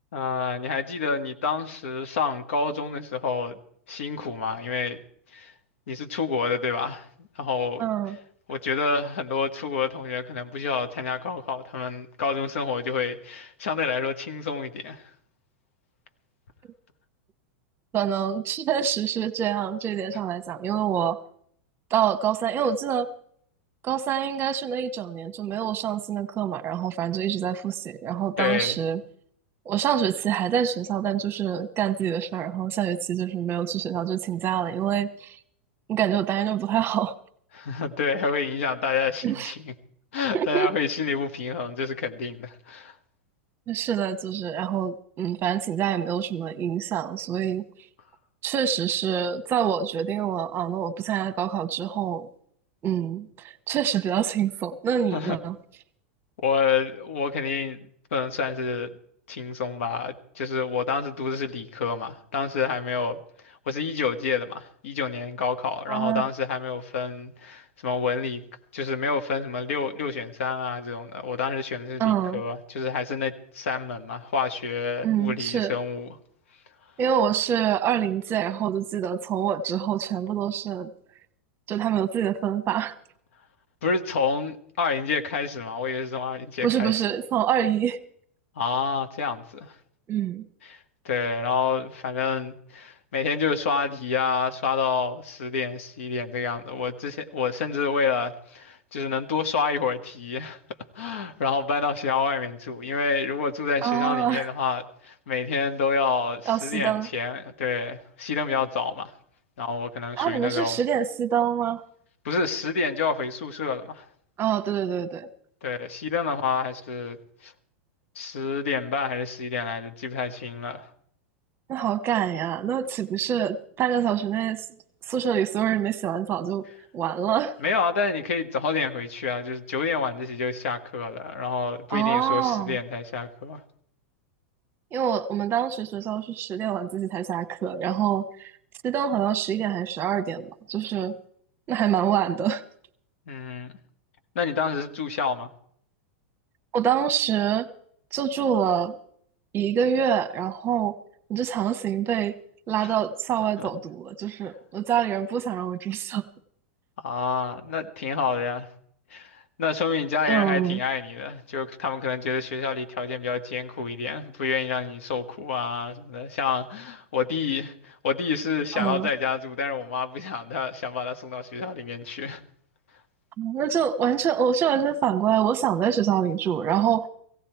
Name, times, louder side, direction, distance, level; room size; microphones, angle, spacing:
voice 1, 0.1-3.6 3.9-5.0 5.3-5.5 5.9-7.8 8.5-15.0 28.4-28.8 37.5-39.7 40.1-42.9 55.1-55.4 56.4-57.8 58.1-58.9 59.3-68.4 68.7-76.1 83.8-87.0 88.5-89.8 90.6-90.8 91.0-100.6 100.9-109.2 109.6-110.8 112.2-114.0 115.6-117.5 118.1-120.9 127.6-133.6 143.3-143.7 144.3-145.5 152.8-152.9 157.0-158.7 159.1-172.4, left 5 dB, 75° left, 1.5 m, -28 dB
voice 2, 7.8-8.2 17.9-21.2 21.9-23.1 23.8-29.0 29.6-35.4 35.9-37.1 39.2-39.5 40.3-40.7 43.7-47.6 48.4-52.3 52.8-55.5 65.9-66.2 72.0-72.4 75.0-75.8 77.0-80.9 81.7-83.0 86.6-88.0 90.1-90.4 103.8-104.5 106.5-107.1 110.2-111.8 114.4-115.3 121.7-124.6 125.1-126.7 126.9-127.5 131.9-132.8 134.9-138.5 138.8-141.1 141.7-142.6 146.7-147.7 148.1-148.9 149.5-151.0 151.3-152.4 152.7-156.2 160.3-160.8 168.7-169.1 173.4-177.1, right 9 dB, 35° right, 1.1 m, -26 dB
17.0 x 16.0 x 4.6 m
hypercardioid pair, 110°, 7 cm